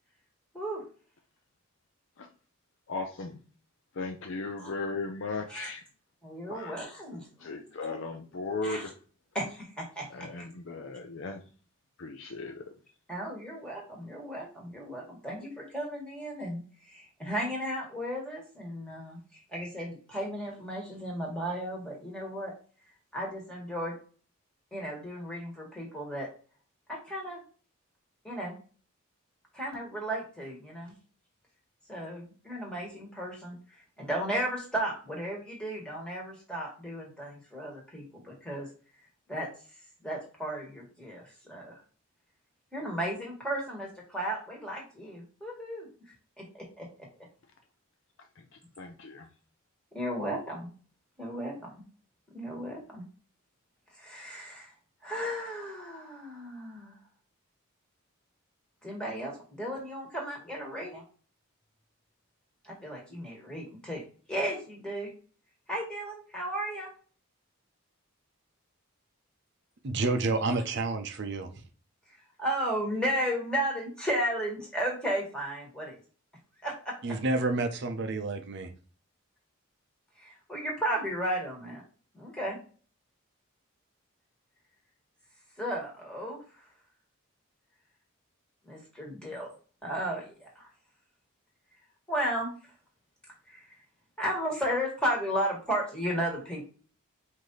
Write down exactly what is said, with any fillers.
Woo. Awesome. Thank you very much. You're welcome. Take that on board. And uh, yeah, appreciate it. Oh, you're welcome. You're welcome. You're welcome. Thank you for coming in and, and hanging out with us. And uh, like I said, payment information's in my bio. But you know what? I just enjoy, you know, doing reading for people that I kind of, you know, kind of relate to. You know. So you're an amazing person. And don't ever stop. Whatever you do, don't ever stop doing things for other people because that's that's part of your gift. So you're an amazing person, Mister Clout. We like you. Woohoo! Thank you. You're welcome. You're welcome. You're welcome. Does anybody else? Dylan, you want to come up and get a reading? I feel like you need a reading too. Yes, you do. Hey, Dylan, how are you? Jojo, I'm a challenge for you. Oh, no, not a challenge. Okay, fine. What is it? You've never met somebody like me. Well, you're probably right on that. Okay. So, Mister Dylan. Oh, yeah. Well, I'm going to say there's probably a lot of parts of you and other people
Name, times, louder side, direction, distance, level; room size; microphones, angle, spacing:
voice 1, 2.9-3.4 3.9-5.8 6.5-8.9 10.1-11.4 12.0-12.8 48.2-49.3, left 3 dB, 55° left, 0.5 m, -37 dB
voice 2, 6.2-7.5 8.6-8.8 9.3-10.1 10.4-10.5 13.1-22.5 23.1-23.9 24.7-26.3 26.9-27.4 28.2-28.6 29.5-30.9 31.9-38.7 39.3-39.5 40.0-41.8 42.7-45.9 46.4-46.9 49.9-50.7 51.2-51.7 52.3-53.0 53.9-54.7 55.0-57.0 58.8-61.0 62.6-64.0 64.3-65.1 65.7-66.9 72.4-76.0 76.6-77.1 80.2-81.8 82.1-82.6 85.6-86.6 88.6-89.5 89.8-90.7 92.1-92.5 93.5-93.7 94.2-96.6, equal, 5° left, 1.5 m, -34 dB
voice 3, 69.8-71.5 77.0-78.7, right 3 dB, 50° right, 0.6 m, -29 dB
4.9 x 2.7 x 3.8 m
head